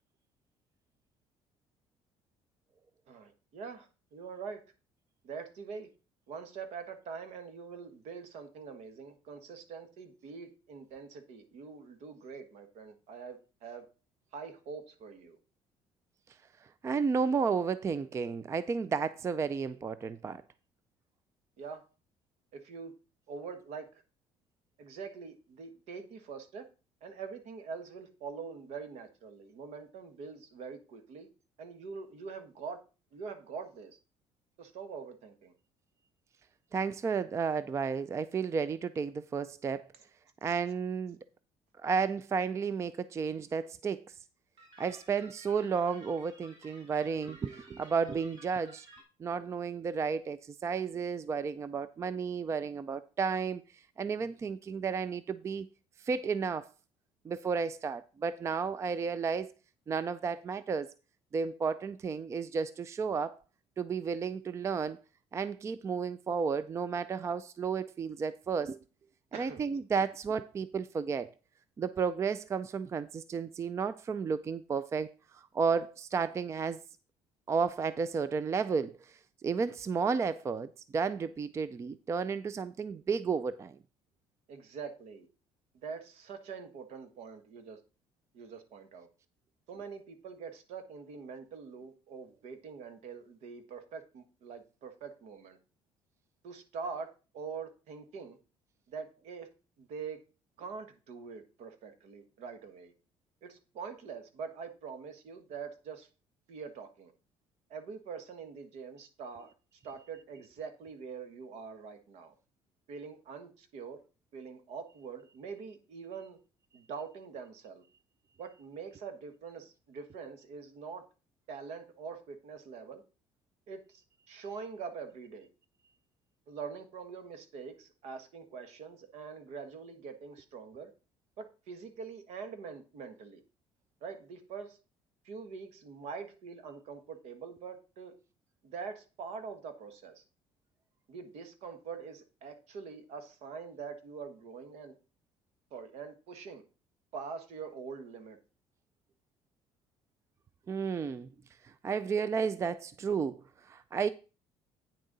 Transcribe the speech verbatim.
Uh, yeah, you are right. That's the way. One step at a time, and you will build something amazing. Consistency beat intensity. You will do great, my friend. I have, have high hopes for you. And no more overthinking. I think that's a very important part. Yeah, if you over like exactly they take the first step, and everything else will follow very naturally. Momentum builds very quickly, and you you have got you have got this. So stop overthinking. Thanks for the advice. I feel ready to take the first step and and finally make a change that sticks. I've spent so long overthinking, worrying about being judged, not knowing the right exercises, worrying about money, worrying about time, and even thinking that I need to be fit enough before I start. But now I realize none of that matters. The important thing is just to show up, to be willing to learn, and keep moving forward no matter how slow it feels at first. And I think that's what people forget. The progress comes from consistency, not from looking perfect or starting as off at a certain level. Even small efforts done repeatedly turn into something big over time. Exactly. That's such an important point you just you just point out. So many people get stuck in the mental loop of waiting until the perfect m- like perfect moment to start, or thinking that if they can't do it perfectly right away, it's pointless. But I promise you that's just fear talking. Every person in the gym start started exactly where you are right now, feeling unsecure, feeling awkward, maybe even doubting themselves. What makes a difference difference is not talent or fitness level, it's showing up every day, learning from your mistakes, asking questions, and gradually getting stronger, but physically and men- mentally. Right? The first few weeks might feel uncomfortable, but uh, that's part of the process. The discomfort is actually a sign that you are growing and sorry and pushing past your old limit. Hmm. I've realized that's true. I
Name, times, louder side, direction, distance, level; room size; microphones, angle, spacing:
voice 1, 3.1-4.6 5.2-5.9 6.3-13.8 14.3-15.4 21.6-21.8 22.5-22.9 23.3-24.0 24.8-26.7 27.0-31.3 31.6-32.8 33.1-34.0 34.6-35.5 69.3-69.7 84.5-85.3 85.8-87.8 88.3-89.1 89.7-95.6 96.4-98.4 98.9-99.5 99.8-100.2 100.6-102.9 103.4-106.1 106.5-107.1 107.7-109.5 109.8-112.3 112.9-114.0 114.3-116.4 116.7-117.8 118.4-121.0 121.5-123.0 123.7-124.0 124.3-125.5 126.5-130.9 131.4-133.4 134.0-134.8 135.2-138.1 138.6-140.2 141.1-144.9 145.7-146.6 147.1-148.4, right 5 dB, 70° right, 1.4 m, -44 dB
voice 2, 16.8-20.4 36.7-39.9 40.4-41.2 41.8-44.1 44.8-48.9 49.2-55.7 56.0-56.7 57.2-59.5 59.9-60.9 61.3-63.4 63.8-65.0 65.3-68.8 69.3-71.3 71.8-76.8 77.5-79.2 79.4-83.8 150.7-151.3 151.6-154.1, right 5 dB, 25° right, 0.4 m, -32 dB
sound 1, 44.6-49.0, right 2 dB, 50° right, 5.4 m, -55 dB
9.0 x 6.3 x 4.0 m
cardioid pair, 120°, 11 cm